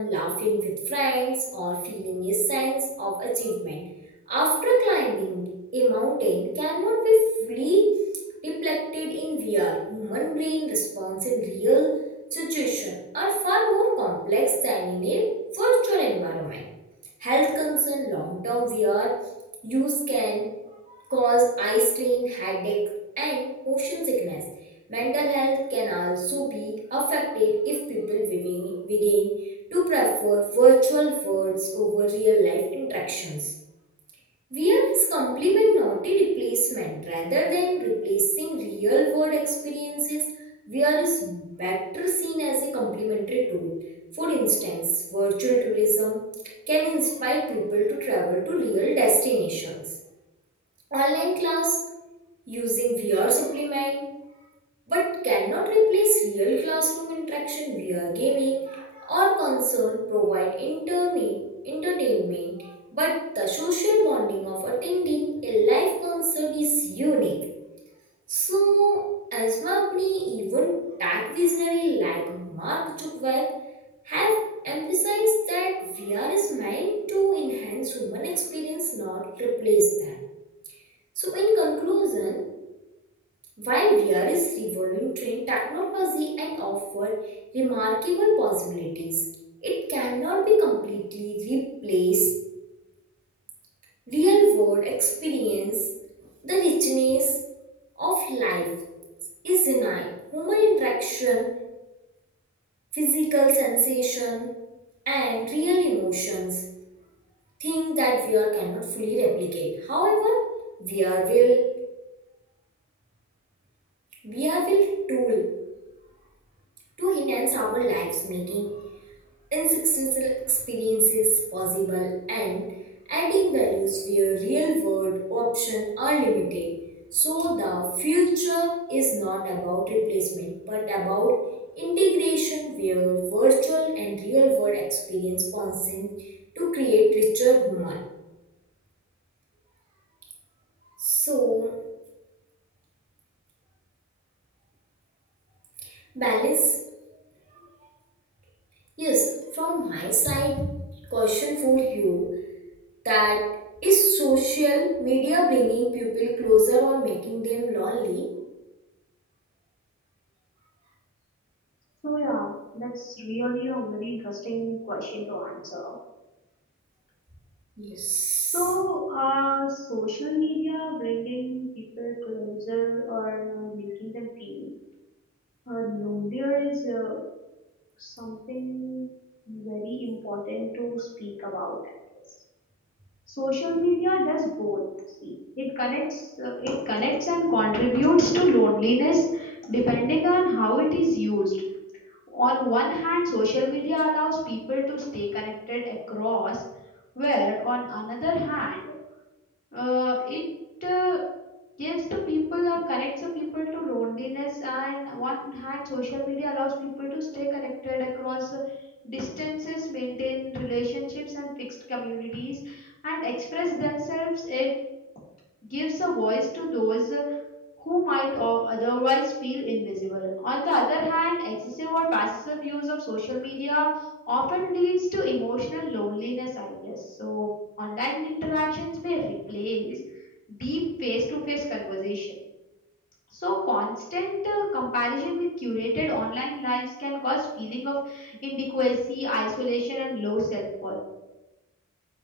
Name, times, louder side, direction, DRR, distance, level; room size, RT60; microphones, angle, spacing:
voice 1, 0.0-3.8 4.3-5.4 5.7-7.9 8.4-11.9 12.3-15.3 15.5-16.6 17.2-19.2 19.6-20.5 20.9-22.8 23.2-24.4 24.9-29.3 29.7-33.5 34.5-40.3 40.7-43.7 44.2-44.8 45.1-46.2 46.7-49.7 50.9-51.7 52.5-54.1 54.9-61.4 61.6-67.3 68.3-69.0 69.3-73.5 74.1-74.4 74.6-80.2 81.2-82.4 83.6-87.1 87.5-89.2 89.6-92.3 94.1-95.8 96.4-97.3 98.0-98.7 99.4-101.5 102.9-104.5 105.1-106.6 107.6-110.4 110.8-111.6 114.2-115.5 117.0-118.7 119.5-122.6 123.1-126.7 127.1-131.4 131.8-136.1 136.5-138.0 141.0-141.7 145.8-145.9 146.1-146.7 149.0-150.7 151.1-152.2 153.0-153.4 153.8-158.3 167.8-168.6, right 2 dB, 40° right, -4 dB, 3.1 m, -24 dB
voice 2, 162.0-165.9 168.2-174.7 175.7-177.2 178.0-179.1 179.5-181.7 183.3-184.8 185.2-191.5 192.3-196.6 197.1-198.8 199.7-200.4 200.8-201.2 201.8-208.6 209.0-211.5 211.9-214.7 215.7-217.4 217.8-223.9 224.3-227.5 227.8-230.0 230.5-232.3 233.3-241.0, equal, 40° left, -4 dB, 3.4 m, -27 dB
12.0 x 7.9 x 3.0 m, 0.99 s
head